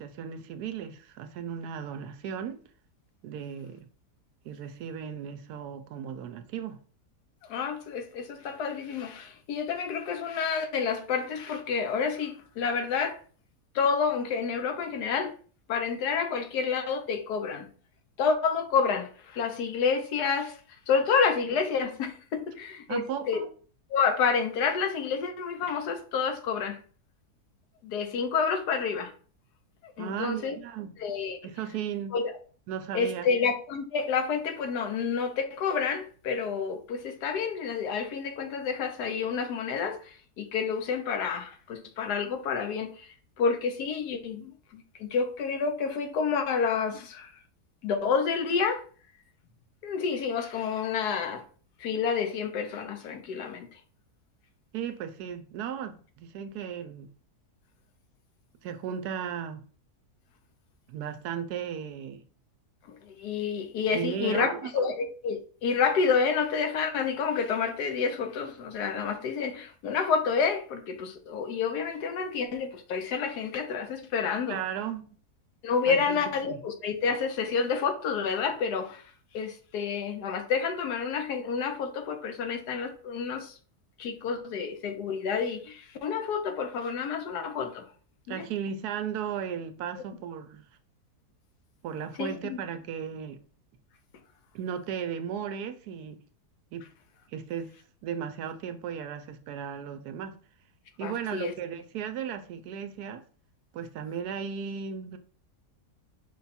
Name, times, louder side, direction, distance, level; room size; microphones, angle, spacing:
voice 1, 0.0-2.6 3.2-3.8 4.4-6.8 22.9-23.5 30.0-30.9 31.4-32.2 32.7-33.3 54.7-57.1 58.6-59.7 60.9-62.2 63.9-64.7 74.5-75.2 75.9-76.2 76.4-76.6 88.3-90.6 91.8-93.4 94.5-96.2 96.7-96.9 97.3-97.8 98.0-100.4 101.0-103.2 103.7-105.2, right 8 dB, 75° right, 1.1 m, -35 dB
voice 2, 7.5-13.2 13.7-15.4 15.7-17.7 18.2-20.6 20.9-23.4 23.9-26.8 27.8-29.1 30.0-30.6 31.0-31.4 32.1-32.3 32.9-47.3 47.8-48.8 49.8-51.4 51.8-53.8 62.9-74.6 75.6-79.0 79.3-83.5 84.0-87.8 88.3-88.5 92.2-92.6 101.0-101.5, left 5 dB, 75° left, 1.3 m, -29 dB
5.5 x 2.3 x 4.1 m
omnidirectional pair, 1.7 m